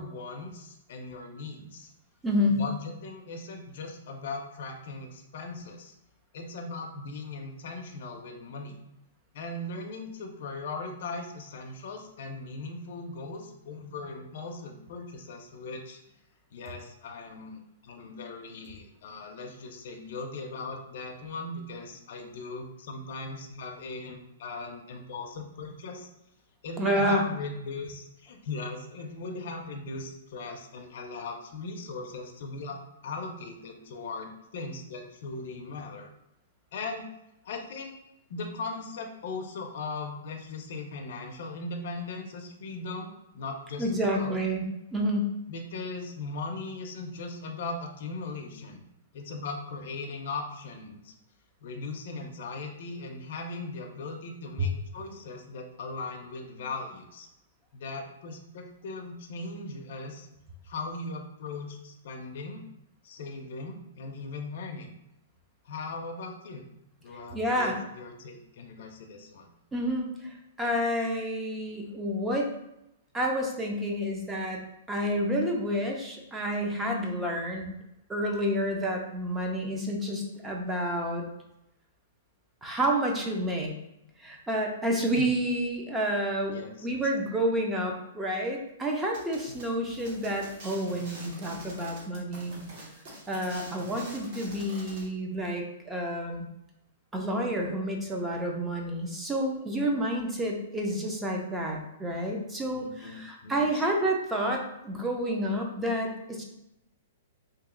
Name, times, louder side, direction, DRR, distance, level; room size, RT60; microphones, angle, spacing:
voice 1, 0.0-1.9 2.5-5.9 6.3-8.8 9.3-16.0 16.5-26.1 26.6-36.1 36.7-37.1 37.4-37.9 38.3-44.4 45.5-48.8 49.1-51.1 51.6-57.3 57.7-60.3 60.6-62.6 63.0-64.9 65.6-66.6 67.0-69.5 85.2-85.3 86.5-87.0 89.5-89.6 102.7-103.8, left 3 dB, 50° left, 2 dB, 0.5 m, -39 dB
voice 2, 2.2-2.6 26.8-27.3 43.8-44.6 44.9-45.3 54.6-54.7 67.3-67.8 69.7-72.5 73.1-74.6 74.9-77.8 78.1-81.2 82.6-83.7 84.2-92.6 93.3-96.5 97.1-106.4, equal, 10° right, 1 dB, 0.4 m, -29 dB
sound 1, 89.1-95.1, right 1 dB, 40° right, 0.8 m, -46 dB
2.9 x 2.7 x 3.7 m, 0.85 s
hypercardioid pair, 170°, 0 cm